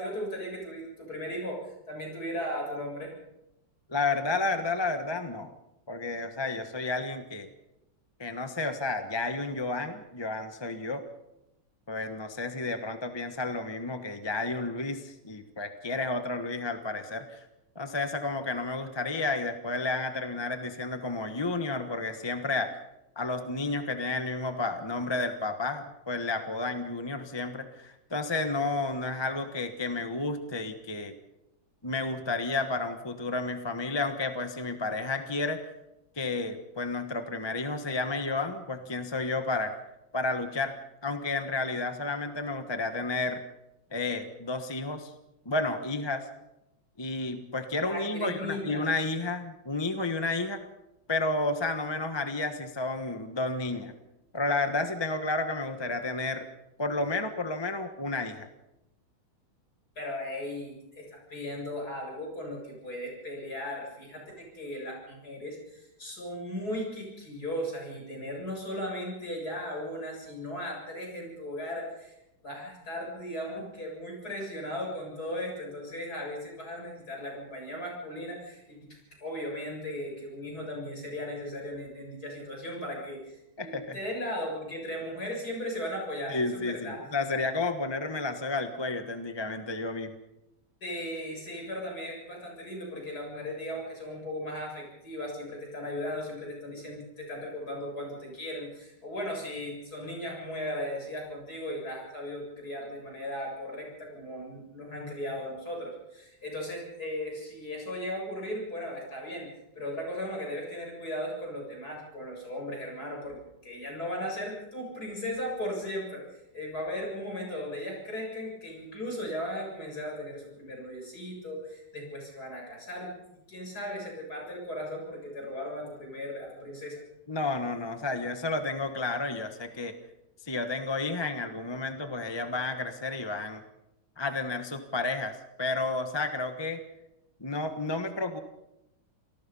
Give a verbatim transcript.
¿No te gustaría que tu, tu primer hijo también tuviera tu nombre? La verdad, la verdad, la verdad, no. Porque, o sea, yo soy alguien que, que no sé, o sea, ya hay un Joan, Joan soy yo. Pues no sé si de pronto piensan lo mismo, que ya hay un Luis y pues quieres otro Luis al parecer. Entonces eso como que no me gustaría y después le van a terminar diciendo como Junior, porque siempre a, a los niños que tienen el mismo pa, nombre del papá, pues le apodan Junior siempre. Entonces no, no es algo que, que me guste y que me gustaría para un futuro en mi familia, aunque pues si mi pareja quiere que pues nuestro primer hijo se llame Joan, pues quién soy yo para, para luchar. Aunque en realidad solamente me gustaría tener eh, dos hijos, bueno, hijas, y pues quiero un hijo y una, y una hija, un hijo y una hija, pero o sea, no me enojaría si son dos niñas. Pero la verdad sí tengo claro que me gustaría tener por lo menos, por lo menos una hija. Pero ahí te estás pidiendo algo con lo que puedes pelear. Fíjate de que las mujeres son muy quisquillosas y tener no solamente ya a una, sino a tres en tu hogar, vas a estar, digamos que muy presionado con todo esto. Entonces a veces vas a necesitar la compañía masculina y obviamente que un hijo también sería necesario en, en dicha situación para que te den lado, porque entre mujeres siempre se van a apoyar. Sí, sí, sí. O sea, sería como ponerme la soga al cuello técnicamente yo mismo. Sí, sí, pero también es bastante lindo porque las mujeres, digamos que son un poco más afectivas, siempre te están ayudando, siempre te están diciendo, te están recordando cuánto te quieren. O bueno, si son niñas muy agradecidas contigo y las has sabido criar de manera correcta como nos han criado a nosotros. Entonces, eh, si eso llega a ocurrir, bueno, está bien. Pero otra cosa con la que debes tener cuidado es con los demás, con los hombres, hermanos, porque ellas no van a ser tus princesas por siempre. Eh, va a haber un momento donde ellas crezcan que incluso ya van a comenzar a tener su primer noviecito, después se van a casar, y quién sabe, se te parte el corazón porque te robaron a tu primera princesa. No, no, no, o sea, yo eso lo tengo claro, yo sé que si yo tengo hijas en algún momento pues ellas van a crecer y van a tener sus parejas, pero o sea, creo que no, no me preocupa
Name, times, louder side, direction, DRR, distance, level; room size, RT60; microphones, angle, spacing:
voice 1, 0.0-3.1 47.9-48.8 60.0-72.1 72.4-87.0 90.8-109.5 109.7-113.4 113.6-123.1 123.5-127.0, left 1 dB, 45° left, 0 dB, 7.9 m, -37 dB
voice 2, 3.9-5.5 5.9-7.5 8.2-11.0 11.9-17.5 17.7-22.8 23.1-31.2 31.8-35.7 36.1-39.7 40.1-40.7 41.0-43.4 43.9-45.1 45.4-46.3 47.0-50.6 51.1-53.9 54.3-56.5 56.8-58.5 83.6-84.0 86.3-90.1 127.3-130.0 130.4-133.6 134.2-136.8 137.4-138.4, left 3 dB, 15° left, 7 dB, 1.0 m, -31 dB
28.0 x 19.0 x 5.6 m, 0.89 s
omnidirectional pair, 2.3 m